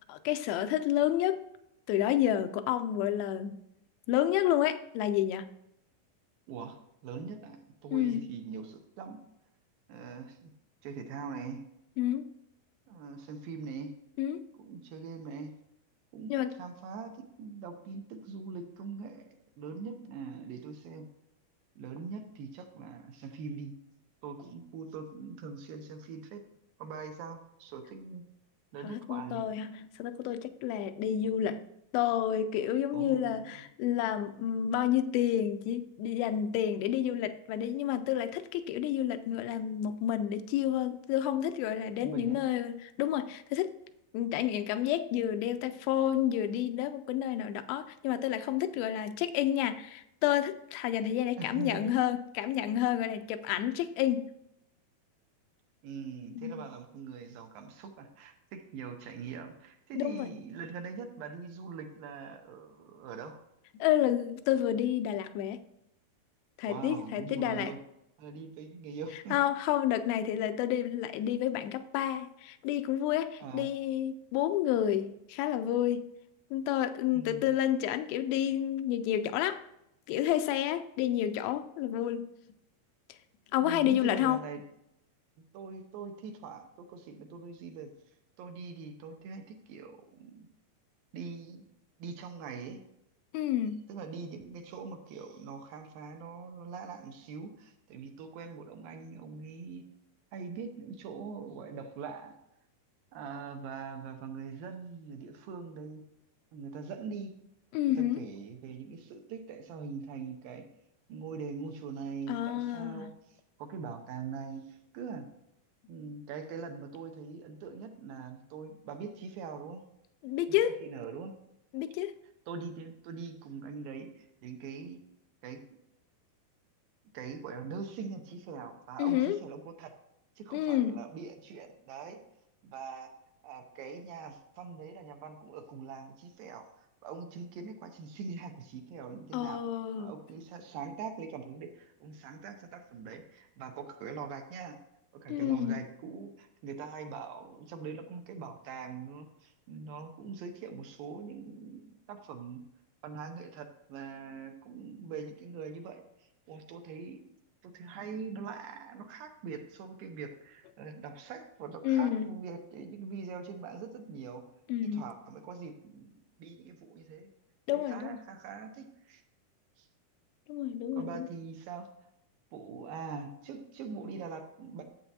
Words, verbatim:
Ờ, cái sở thích lớn nhất từ đó giờ của ông, gọi là lớn nhất luôn ấy, là gì nhỉ? Ủa, lớn nhất à? Ừ. Tôi thì nhiều sở thích lắm. Ờ, chơi thể thao này, Ừ. ờ, xem phim này, Ừ. cũng chơi game này, cũng Nhưng thích mà khám phá, thích đọc tin tức du lịch công nghệ. Lớn nhất à, để tôi xem. Lớn nhất thì chắc là xem phim đi. Tôi cũng tôi cũng thường xuyên xem phim phết. Còn bà thì sao? Sở thích lớn sở nhất thích của của bà gì? tôi hả? Sở thích của tôi chắc là đi du lịch. Tôi kiểu giống Ồ, như là là ừm, bao nhiêu tiền chỉ đi dành tiền để đi du lịch và đi, nhưng mà tôi lại thích cái kiểu đi du lịch gọi là một mình để chill hơn. Tôi không thích gọi là đến mình những á. nơi, đúng rồi, tôi thích trải nghiệm cảm giác vừa đeo tai phone vừa đi đến một cái nơi nào đó, nhưng mà tôi lại không thích gọi là check in nha. Tôi thích thà dành thời gian để cảm nhận hơn, cảm nhận hơn, gọi là chụp ảnh check in. Ừ, thế là bà là một người giàu cảm xúc à? Thích nhiều trải nghiệm. Thế Đúng rồi. thì lần gần đây nhất bà đi du lịch là ở, ở đâu? Ê, là tôi vừa đi Đà Lạt về. thời tiết Wow, thời đi tiết một Đà mình Lạt. luôn. À, đi với người yêu. Không, không, đợt này thì là tôi đi lại đi với bạn cấp ba. Đi cũng vui á, đi À, bốn người khá là vui. Tôi ừ, ừ. tự tin lên trển kiểu đi nhiều nhiều chỗ lắm, kiểu thuê xe á, đi nhiều chỗ là vui. Ông có hay đi Ừ, du thế lịch thì không? lần này tôi tôi thi thoảng tôi có dịp mà tôi đi du lịch. Tôi đi thì tôi thích thích kiểu đi đi trong ngày ấy, Ừ. tức là đi những cái chỗ mà kiểu nó khám phá, nó, nó lạ lạ một xíu. Tại vì tôi quen một ông anh, ông ấy hay biết những chỗ gọi độc lạ, à, và và và người dân, người địa phương đây, người ta dẫn đi, Ừ người ta hử. kể về những cái sự tích, tại sao hình thành cái ngôi đền ngôi chùa này, tại À. sao có cái bảo tàng này. Cứ là ừm, cái cái lần mà tôi thấy ấn tượng nhất là tôi, bà biết Chí Phèo đúng không? Biết Chí chứ. Phèo Thị Nở đúng không? Biết chứ. Tôi đi tôi đi cùng anh đấy đến cái cái cái gọi là nơi sinh ra Chí Phèo, và Ừ ông hử. Chí Phèo là ông có thật chứ không phải Ừ. là bịa chuyện đấy. Và à, cái nhà văn đấy là nhà văn cũng ở cùng làng với Chí Phèo, và ông chứng kiến cái quá trình sinh ra của Chí Phèo như thế nào, và Ờ. ông ấy sa- sáng tác lấy cảm hứng để ông sáng tác ra tác phẩm đấy. Và có cả cái lò gạch nha, có cả cái lò gạch Ừ. cũ. Người ta hay bảo trong đấy nó có một cái bảo tàng, nó, nó cũng giới thiệu một số những tác phẩm văn hóa nghệ thuật, và cũng về những cái người như vậy. Ôi, tôi thấy tôi thấy hay, nó lạ, nó khác biệt so với cái việc ờ, đọc sách, và nó Ừ. khác việc cái- những cái video trên mạng rất rất nhiều. Ừ. Thi thoảng mới có dịp đi những cái vụ như thế, Đúng thấy rồi, đúng khá rồi, khá khá thích. đúng rồi, đúng rồi, Còn bà đúng. thì sao? Vụ à, trước trước vụ đi Đà Lạt,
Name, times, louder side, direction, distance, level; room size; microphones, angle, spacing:
voice 1, 0.1-1.4 1.9-3.6 4.1-5.5 7.9-8.3 12.0-12.3 14.2-14.5 16.3-16.5 28.8-31.7 31.9-43.7 44.1-54.3 56.4-56.7 59.9-60.3 63.8-65.6 66.6-67.7 69.3-76.1 76.5-79.7 80.1-82.3 83.5-84.4 93.3-93.9 107.7-108.2 112.3-113.1 120.2-120.8 121.7-122.1 129.0-129.4 130.5-131.0 139.3-140.1 145.3-145.8 161.8-162.3 164.7-165.0 167.7-168.2 170.5-171.3, left 11 dB, 80° left, 2.3 m, -30 dB
voice 2, 6.5-9.2 9.9-10.5 10.8-11.6 12.9-13.9 14.6-15.5 16.1-16.3 16.6-19.2 19.6-21.1 21.8-23.7 24.2-26.4 26.8-28.2 28.7-29.5 32.9-33.6 42.0-42.4 51.4-51.9 55.8-63.4 66.7-67.8 68.2-69.4 73.4-73.7 77.1-77.5 83.6-84.6 85.5-87.9 88.4-90.5 91.1-91.7 92.0-92.8 93.6-99.9 100.3-102.3 103.1-106.1 106.5-107.3 108.0-110.7 111.1-113.1 113.6-115.3 115.9-119.8 120.6-121.3 122.5-125.0 125.4-125.6 127.1-129.9 130.4-132.2 132.6-133.1 133.4-139.6 140.0-144.8 145.1-152.6 153.0-157.2 157.6-164.4 164.9-167.3 167.7-169.2 169.8-169.9 171.0-171.9 172.5-174.8, right 5 dB, 75° right, 2.3 m, -43 dB
11.5 x 7.4 x 2.7 m
omnidirectional pair, 4.5 m